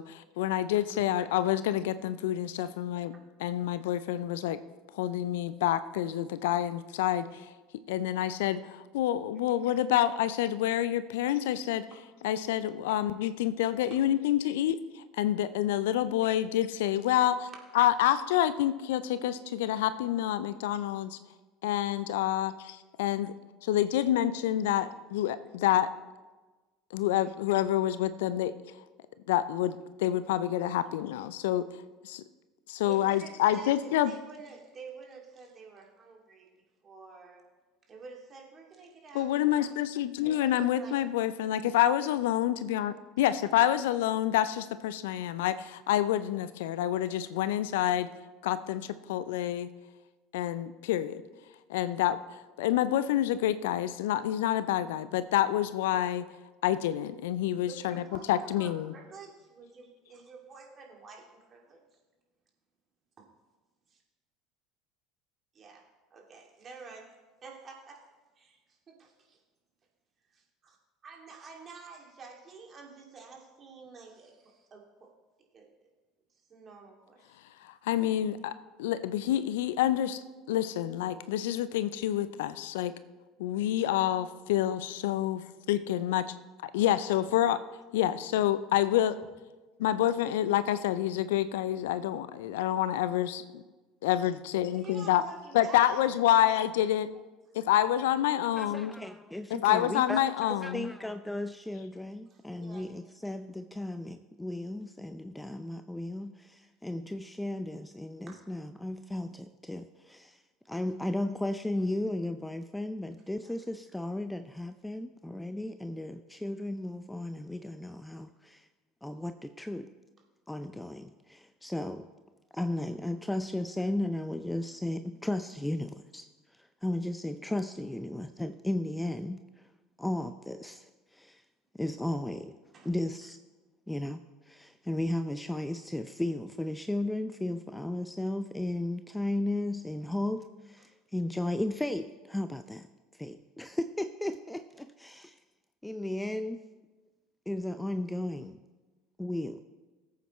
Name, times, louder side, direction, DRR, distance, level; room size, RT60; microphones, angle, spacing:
voice 1, 0.0-3.1 3.4-4.6 4.9-7.5 7.9-11.8 12.2-17.5 17.7-21.2 21.6-23.3 23.6-25.9 26.9-28.5 29.3-31.6 32.0-32.2 32.7-34.1 39.1-48.1 48.4-49.7 50.3-51.2 51.7-56.2 56.6-58.9 77.6-78.5 78.8-80.2 80.5-82.9 83.4-86.4 86.6-87.6 87.9-89.2 89.8-93.6 94.0-95.2 95.5-97.1 97.5-98.9 99.5-100.9, left 12 dB, 70° left, 14 dB, 0.4 m, -28 dB
voice 2, 32.8-37.4 37.9-39.7 40.2-41.0 43.2-43.3 57.7-61.8 63.2-63.3 63.9-64.0 65.5-67.1 67.4-68.1 68.4-69.4 70.3-70.8 71.0-75.1 75.5-75.7 76.3-77.4 94.7-96.1 96.4-96.6 102.3-102.9 108.3-108.4 113.4-113.5 132.7-132.9, right 4 dB, 35° right, 0 dB, 2.5 m, -49 dB
voice 3, 98.4-110.4 110.7-118.7 119.0-119.9 120.5-122.1 122.5-129.7 130.0-131.4 131.8-132.5 132.8-133.4 133.9-142.9 143.1-145.4 145.8-146.6 147.5-148.6 149.2-149.6, left 1 dB, 5° left, 10 dB, 0.5 m, -35 dB
19.0 x 8.3 x 3.1 m, 1.2 s
hypercardioid pair, 70°, 0 cm